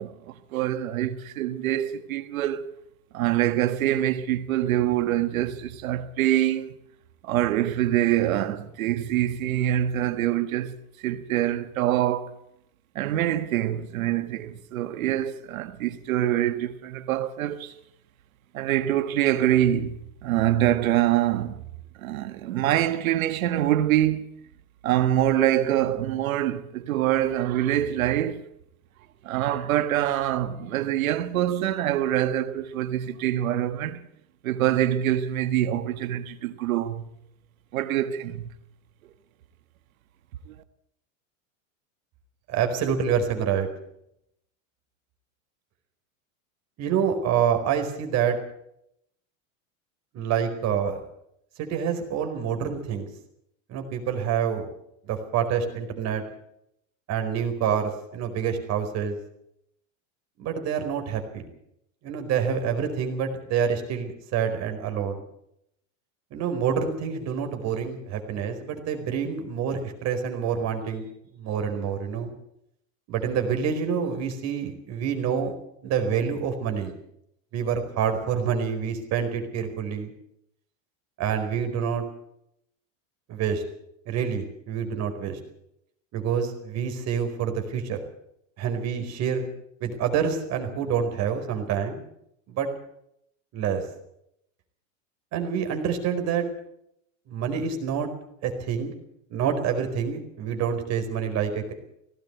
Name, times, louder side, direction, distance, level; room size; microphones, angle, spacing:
voice 1, 0.0-2.7 3.1-6.7 7.2-10.8 11.0-12.4 12.9-17.7 18.5-21.6 22.0-24.3 24.8-28.4 29.2-34.0 34.4-37.1 37.7-38.5, right 12 dB, 90° right, 1.5 m, -25 dB
voice 2, 42.5-43.7 46.8-48.4 50.1-51.0 51.6-53.1 53.7-54.7 55.1-56.2 57.1-59.2 60.4-61.5 62.0-65.2 66.3-71.1 71.3-72.3 73.1-75.5 75.8-76.9 77.5-80.1 81.2-82.0 83.3-83.6 84.1-85.4 86.1-88.0 88.6-89.5 89.8-92.0 92.5-92.7 93.5-93.8 95.3-96.5 97.3-98.1 98.4-98.9 99.3-101.7, right 7 dB, 40° right, 4.7 m, -27 dB
18.0 x 17.5 x 8.1 m
supercardioid pair, 140°, 40 cm